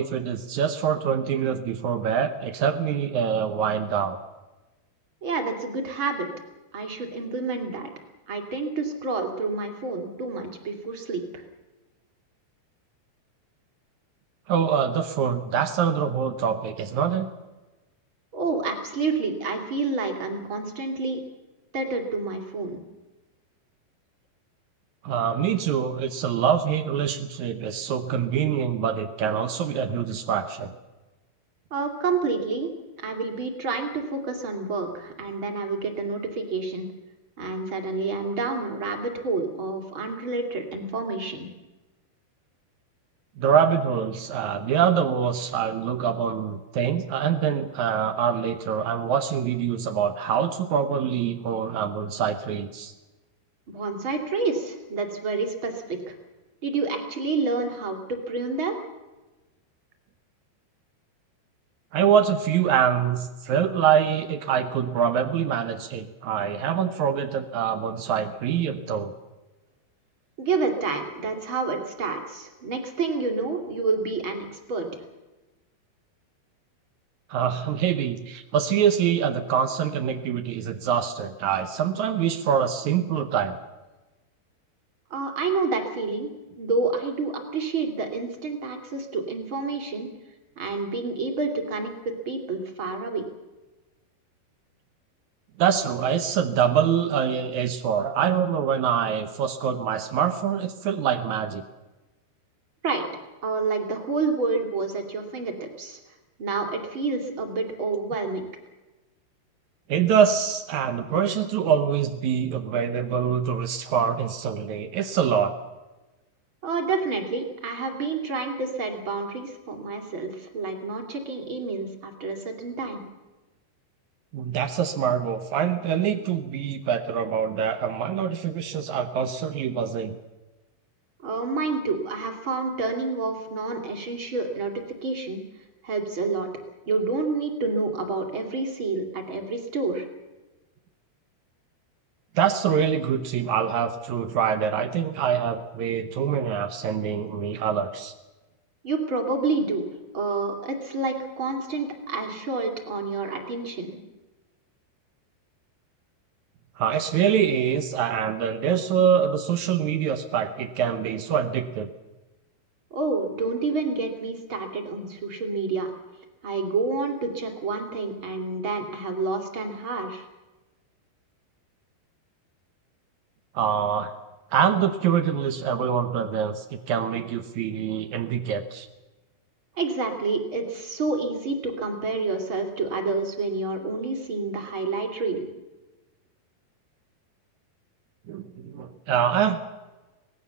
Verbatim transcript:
If it is just for twenty minutes before bed, it helps me uh, wind down. Yeah, that's a good habit. I should implement that. I tend to scroll through my phone too much before sleep. Oh, uh, the phone. That's another whole topic, is not it? Oh, absolutely. I feel like I'm constantly tethered to my phone. Uh, me too. It's a love-hate relationship. It's so convenient, but it can also be a huge distraction. Uh, completely. I will be trying to focus on work and then I will get a notification and suddenly I'm down a rabbit hole of unrelated information. The rabbit holes, uh, they are the worst. I look up on things, uh, and then uh, hour later, I'm watching videos about how to properly own a bonsai trees. Bonsai trees? That's very specific. Did you actually learn how to prune them? I watched a few and felt like I could probably manage it. I haven't forgotten a bonsai tree yet, though. Give it time. That's how it starts. Next thing you know, you will be an expert. Uh, maybe, but seriously, uh, the constant connectivity is exhausting. I sometimes wish for a simpler time. Uh, I know that feeling, though I do appreciate the instant access to information and being able to connect with people far away. That's true. It's a double-edged sword. I remember when I first got my smartphone, it felt like magic. Right, or like the whole world was at your fingertips. Now it feels a bit overwhelming. It does, and the pressure to always be available to respond instantly. It's a lot. Uh, definitely, I have been trying to set boundaries for myself, like not checking emails after a certain time. That's a smart move. I'm, I need to be better about that. And my notifications are constantly buzzing. Uh, mine too. I have found turning off non-essential notification helps a lot. You don't need to know about every sale at every store. That's a really good tip. I'll have to try that. I think I have way too many apps sending me alerts. You probably do. Uh, it's like a constant assault on your attention. Uh, it really is, and then there's uh, the social media aspect. It can be so addictive. Oh, don't even get me started on social media. I go on to check one thing and then I have lost an hour. Uh, and the curated list everyone presents, it can make you feel indicate. Exactly, it's so easy to compare yourself to others when you're only seeing the highlight reel. Uh, I've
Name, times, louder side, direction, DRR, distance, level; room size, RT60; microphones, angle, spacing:
voice 1, 0.0-4.2 14.5-17.3 25.0-30.7 43.4-52.9 61.9-69.1 77.3-83.6 95.6-101.6 109.9-115.6 124.3-130.2 142.3-148.1 156.8-161.9 173.5-174.1 174.5-178.9 188.3-189.6, right 8 dB, 85° right, 8 dB, 1.7 m, -25 dB
voice 2, 5.2-6.3 6.7-7.9 8.3-11.4 18.3-21.2 21.7-22.8 31.7-32.7 33.0-36.9 37.4-41.5 53.7-56.1 56.6-58.8 70.4-74.9 85.1-86.3 86.6-90.1 90.6-93.2 102.8-103.0 103.4-106.0 106.4-108.5 116.6-123.0 131.2-134.7 135.0-135.4 135.8-136.5 136.9-140.0 148.8-149.9 150.1-154.0 162.9-165.9 166.4-170.2 179.7-185.5, right 3 dB, 35° right, 4 dB, 2.8 m, -28 dB
24.5 x 18.5 x 7.0 m, 1.1 s
omnidirectional pair, 4.9 m